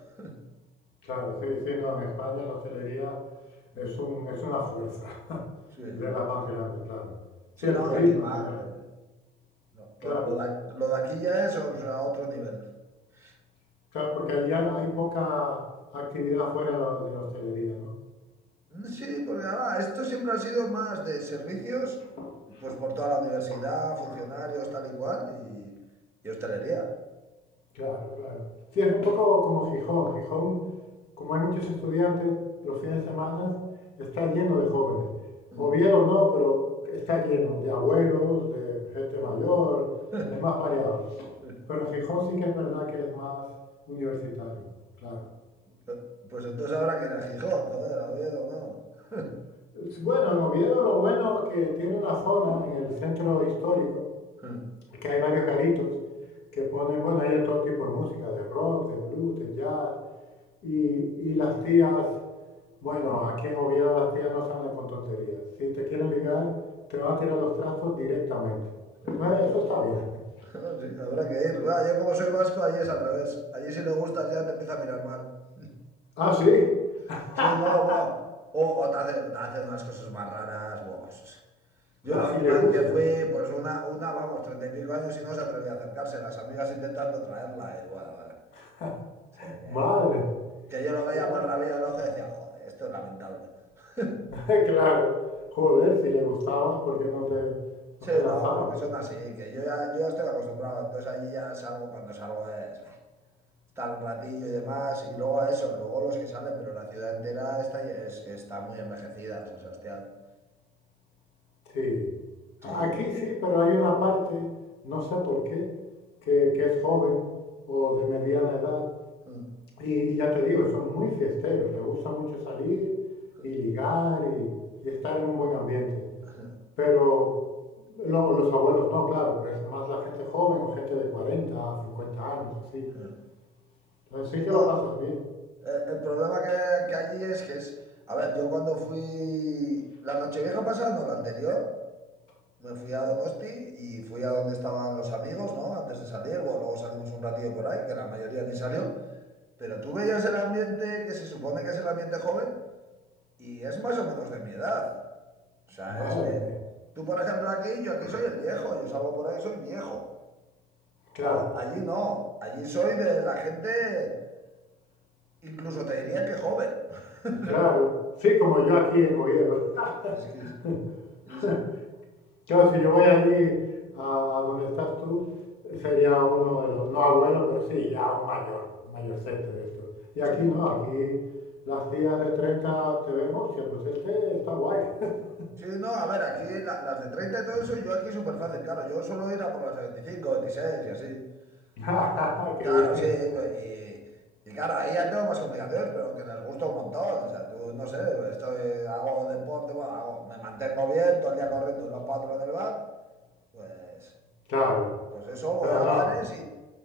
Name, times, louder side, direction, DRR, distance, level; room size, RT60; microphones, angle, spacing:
voice 1, 1.0-3.2 3.8-5.5 5.9-7.1 7.6-8.6 10.0-10.4 13.9-15.6 15.9-17.9 22.2-22.3 27.7-28.4 28.7-30.6 31.2-33.6 34.0-35.1 35.6-39.9 40.3-41.3 41.7-43.5 43.9-44.6 45.0-45.2 49.7-54.1 55.0-56.0 56.5-60.0 60.6-62.2 62.8-66.6 66.9-68.6 69.1-70.1 76.2-76.8 77.1-78.0 82.0-83.0 88.5-89.0 89.4-90.3 91.1-91.4 94.3-95.1 95.5-97.6 98.1-98.7 111.7-112.1 112.6-114.5 114.8-115.7 116.3-117.3 117.7-118.9 119.8-123.0 123.4-124.5 124.8-126.0 126.8-127.4 128.0-132.9 134.1-135.2 155.9-156.5 161.1-161.4 167.5-167.9 168.2-170.9 171.3-171.7 172.5-173.7 173.9-175.3 175.6-179.7 180.2-181.2 181.7-185.5 191.8-193.0 204.5-205.0 205.6-206.1, left 3 dB, 85° left, 0 dB, 2.4 m, -26 dB
voice 2, 5.8-6.3 7.6-8.7 9.7-12.7 13.2-13.3 18.7-22.0 22.6-25.7 26.2-26.9 35.5-35.7 39.1-39.3 40.1-40.3 41.4-41.6 45.9-48.8 49.1-49.3 54.4-54.7 63.0-63.2 69.0-69.6 70.4-75.3 75.6-75.7 77.4-78.1 78.5-81.4 82.0-88.3 89.4-89.9 90.7-93.5 93.8-94.2 98.0-103.0 103.8-110.1 112.6-113.0 119.3-119.5 123.4-123.5 126.2-126.6 132.9-133.1 134.4-134.7 135.6-137.7 138.1-141.7 142.6-148.9 149.6-152.5 153.4-154.9 155.7-156.4 157.0-160.0 161.2-164.1 165.4-167.6 170.1-170.5 171.3-171.5 180.3-180.5 185.6-191.2 192.6-194.0 194.5-202.8 203.5-204.1 205.1-206.4, right 2 dB, 15° right, 2 dB, 2.1 m, -31 dB
10.5 x 6.0 x 4.1 m, 1.2 s
cardioid pair, 110°, 17 cm